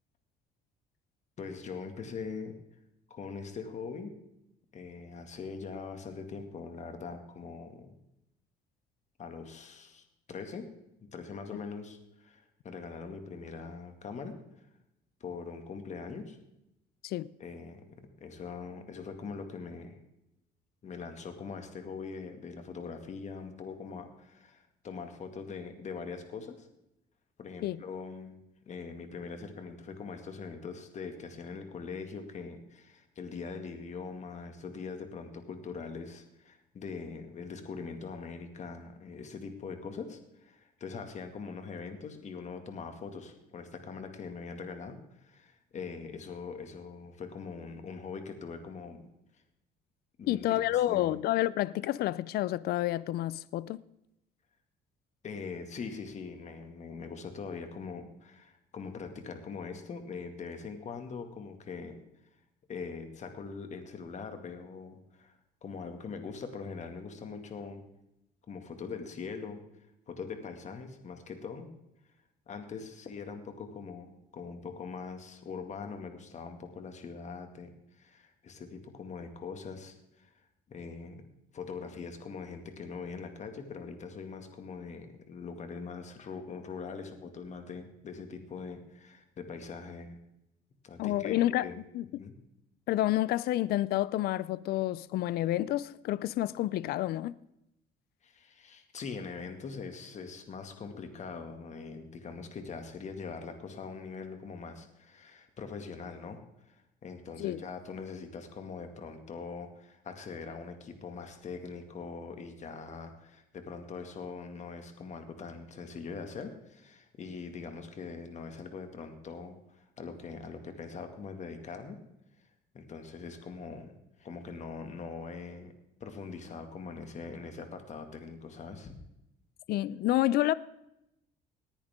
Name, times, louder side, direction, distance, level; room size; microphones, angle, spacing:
voice 1, 1.4-2.6 3.1-4.1 4.7-7.9 9.2-10.7 11.1-14.7 15.2-16.4 17.4-17.9 18.2-20.0 20.8-26.7 27.4-28.4 28.7-49.0 50.2-50.6 50.9-51.2 55.2-62.0 62.7-67.8 68.5-69.6 70.1-71.7 72.5-80.3 80.7-81.2 81.5-90.2 90.8-91.8 92.1-92.3 98.2-122.0 122.7-125.7 126.0-129.0, left 5 dB, 45° left, 2.1 m, -42 dB
voice 2, 50.3-53.8 91.0-91.7 91.9-92.1 92.9-97.3 107.4-107.6 129.7-130.5, left 14 dB, 65° left, 0.5 m, -29 dB
19.0 x 10.5 x 3.7 m
cardioid pair, 110°, 17 cm